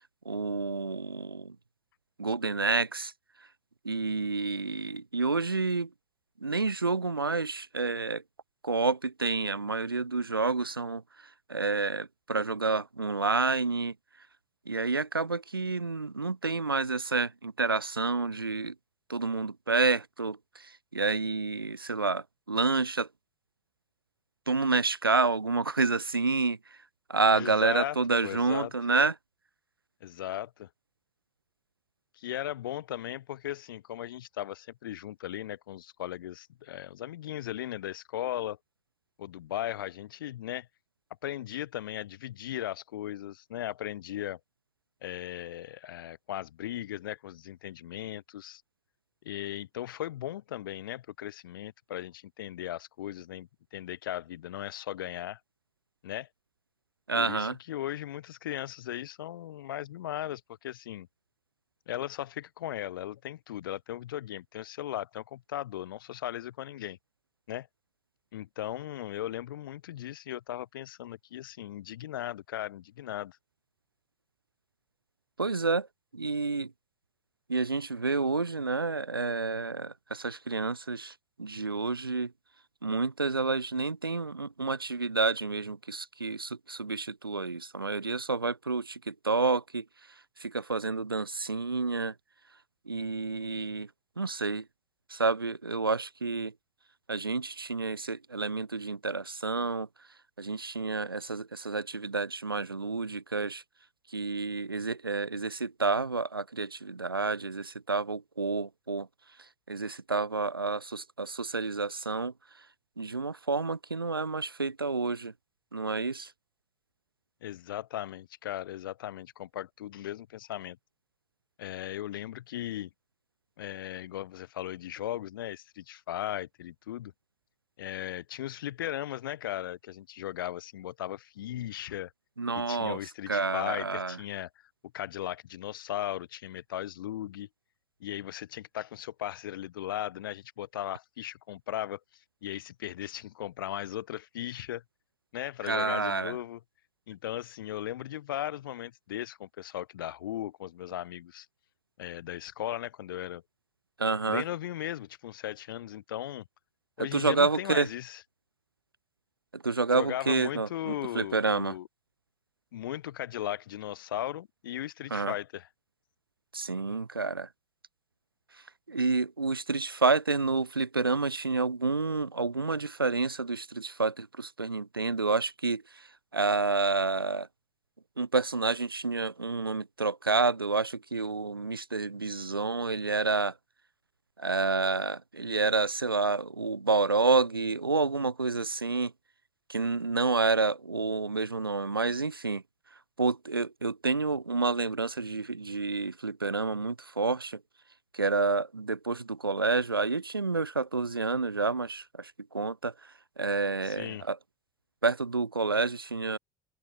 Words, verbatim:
o Golden Axe, e, e hoje nem jogo mais é, co-op tem. A maioria dos jogos são é, para jogar online, e aí acaba que não tem mais essa interação de todo mundo perto, e aí, sei lá, lancha, toma um Nescau, alguma coisa assim, a galera Exato, toda pô, junta, exato, né? exato. Que era bom também porque, assim, como a gente estava sempre junto ali, né, com os colegas, eh, os amiguinhos ali, né, da escola ou do bairro, a gente, né, aprendia também a dividir as coisas, né, aprendia eh, eh, com as brigas, né, com os desentendimentos. E, então foi bom também, né, para o crescimento, para a gente entender as coisas, né, entender que a vida não é só ganhar, né? Por isso Aham. que hoje muitas crianças aí são mais mimadas, porque assim, ela só fica com ela, ela tem tudo, ela tem o videogame, tem o celular, tem o computador, não socializa com ninguém, né? Então, eu lembro muito disso e eu tava pensando aqui assim, indignado, cara, indignado. Pois é. E, e a gente vê hoje, né, é, essas crianças de hoje, muitas elas nem têm um- uma atividade mesmo que, su- que su- que substitua isso. A maioria só vai pro TikTok, fica fazendo dancinha e não sei, sabe? Eu acho que a gente tinha esse elemento de interação, a gente tinha essas, essas atividades mais lúdicas que exer- eh, exercitava a criatividade, exercitava o corpo, exercitava a, so- a socialização de uma forma que não é mais feita hoje, não é isso? Exatamente, cara, exatamente, compacto do mesmo pensamento. É, eu lembro que, é, igual você falou aí de jogos, né, Street Fighter e tudo, é, tinha os fliperamas, né, cara, que a gente jogava assim, botava ficha, e tinha o Nossa, Street Fighter, cara. tinha o Cadillac Dinossauro, tinha Metal Slug, e aí você tinha que estar com o seu parceiro ali do lado, né, a gente botava a ficha, comprava, e aí se perdesse tinha que comprar mais outra ficha, né, pra jogar de Cara, novo. Então, assim, eu lembro de vários momentos desses com o pessoal aqui da rua, com os meus amigos é, da escola, né, quando eu era bem aham. novinho mesmo, tipo uns sete anos, então Eh, hoje Tu em dia não jogava o tem quê? mais isso. Eh, Tu jogava o Jogava quê muito no, no fliperama? o muito Cadillac Dinossauro e o Street Ah, Fighter. sim, cara. E o Street Fighter no fliperama tinha algum, alguma diferença do Street Fighter pro Super Nintendo? Eu acho que ah, um personagem tinha um nome trocado. Eu acho que o mister Bison, ele era, ah, ele era, sei lá, o Balrog ou alguma coisa assim, que n- não era o mesmo nome. Mas enfim, pô, eu, eu tenho uma lembrança de, de fliperama muito forte, que era depois do colégio. Aí eu tinha meus catorze anos já, mas acho que conta. É, Sim, a- perto do colégio tinha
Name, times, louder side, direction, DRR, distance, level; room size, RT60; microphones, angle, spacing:
voice 1, 0.2-1.6 2.2-3.1 3.8-5.9 6.4-8.2 8.6-13.9 14.7-18.7 19.1-23.1 24.5-26.8 27.1-29.1 57.1-57.6 75.4-75.9 76.1-76.7 77.5-82.3 82.8-89.8 90.4-92.1 92.9-93.9 94.2-94.7 95.1-96.5 97.1-99.9 100.4-103.6 104.1-109.1 109.7-112.3 113.0-115.3 115.7-116.3 132.4-133.0 133.3-134.2 145.6-146.4 154.0-154.4 157.0-157.9 159.5-161.7 165.1-165.3 166.5-167.5 168.9-177.5 178.2-183.6 184.4-189.1 189.7-192.6 193.2-197.6 198.1-204.4 205.0-206.4, right 4 dB, 85° right, 4.5 m, -29 dB
voice 2, 27.3-28.0 28.2-28.7 30.0-30.7 32.2-38.6 39.2-40.7 41.2-44.4 45.0-48.6 49.2-55.4 56.0-56.3 57.1-61.1 61.9-67.0 67.5-67.7 68.3-73.4 117.4-120.8 121.6-122.9 123.6-127.1 127.8-132.1 132.5-134.5 134.9-137.5 138.0-142.0 142.4-144.8 145.3-146.6 147.1-151.5 152.0-153.4 154.3-156.5 157.0-158.2 159.9-161.9 162.7-165.7 203.8-204.2, left 12 dB, 75° left, 3.2 m, -37 dB
open air
figure-of-eight pair, 60°, 12 cm